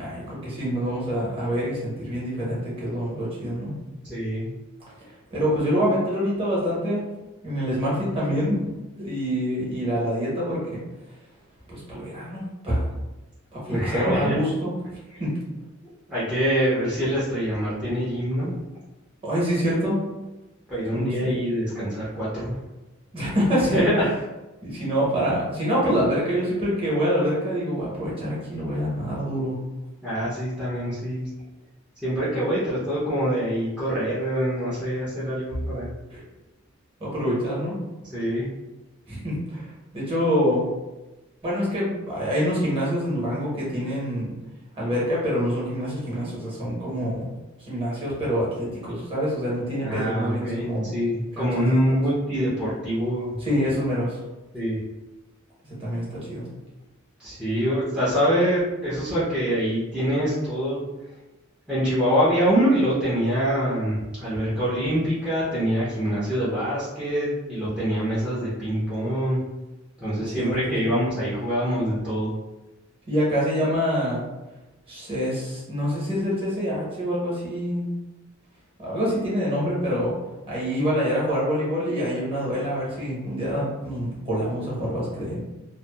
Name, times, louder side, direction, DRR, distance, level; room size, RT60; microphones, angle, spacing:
voice 1, 0.0-3.7 5.3-7.1 7.4-8.7 8.9-10.8 11.7-12.8 13.5-14.7 15.2-15.3 19.2-20.0 20.9-21.3 23.1-23.9 24.6-29.6 36.1-36.2 37.0-37.8 39.1-39.6 39.9-40.7 41.4-44.3 44.8-47.2 47.7-50.9 51.4-52.0 53.4-54.2 55.8-56.5 70.3-70.9 73.1-74.2 74.9-77.9 78.8-80.1 80.5-85.4, equal, 25° right, -7 dB, 1.0 m, -26 dB
voice 2, 4.0-4.5 13.7-14.4 16.1-18.5 20.7-22.6 23.7-24.1 30.0-31.3 32.0-35.9 38.1-38.5 49.8-53.3 54.5-54.8 57.2-60.8 61.7-69.4 70.0-72.3, equal, 5° right, -12 dB, 0.7 m, -25 dB
2.7 x 2.2 x 2.3 m, 1.1 s
head